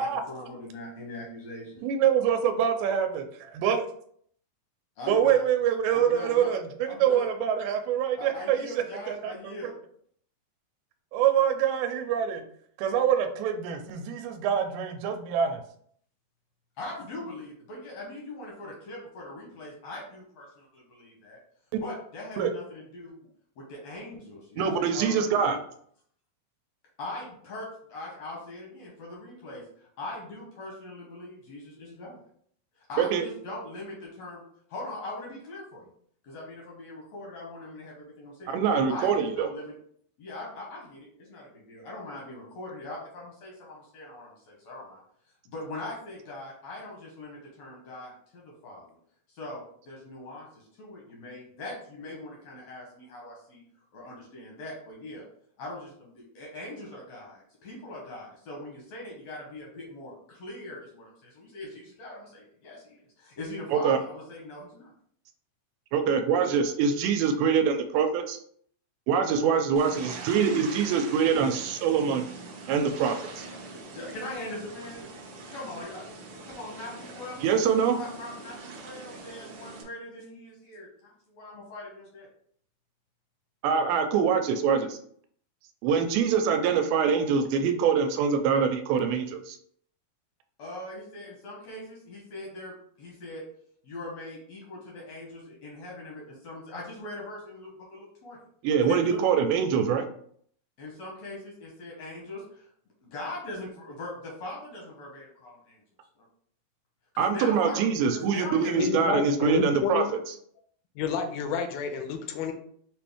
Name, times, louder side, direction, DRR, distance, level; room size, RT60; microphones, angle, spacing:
voice 1, 0.0-1.9 5.0-5.5 5.9-6.5 6.9-7.3 8.2-9.7 16.8-21.4 21.8-23.3 23.6-25.5 27.0-32.2 32.8-34.4 34.7-35.9 36.2-38.6 38.9-39.7 40.2-45.0 45.4-48.9 49.3-53.6 53.9-55.2 55.6-64.9 73.0-73.1 73.4-75.1 75.5-76.0 76.4-77.4 77.9-82.3 90.6-93.4 93.8-98.4 98.8-99.2 100.8-102.7 103.0-105.8 106.2-106.3 107.1-107.8 108.1-108.7, left 2 dB, 70° left, -2 dB, 1.6 m, -41 dB
voice 2, 1.8-3.3 3.5-3.8 5.1-9.7 11.1-12.4 12.8-15.6 22.4-22.5 24.6-25.6 33.0-33.2 38.5-39.5 63.7-64.0 65.9-68.4 69.1-72.3 72.7-73.5 77.4-78.0 83.6-85.0 85.8-89.6 98.6-100.1 107.2-110.3, right 7 dB, 90° right, 6 dB, 2.4 m, -25 dB
sound 1, 69.8-79.8, right 3 dB, 70° right, 1.7 m, -43 dB
voice 3, 108.8-110.1 111.0-112.5, left 7 dB, 85° left, 6 dB, 2.4 m, -29 dB
6.0 x 2.5 x 3.5 m, 0.63 s
omnidirectional pair, 4.3 m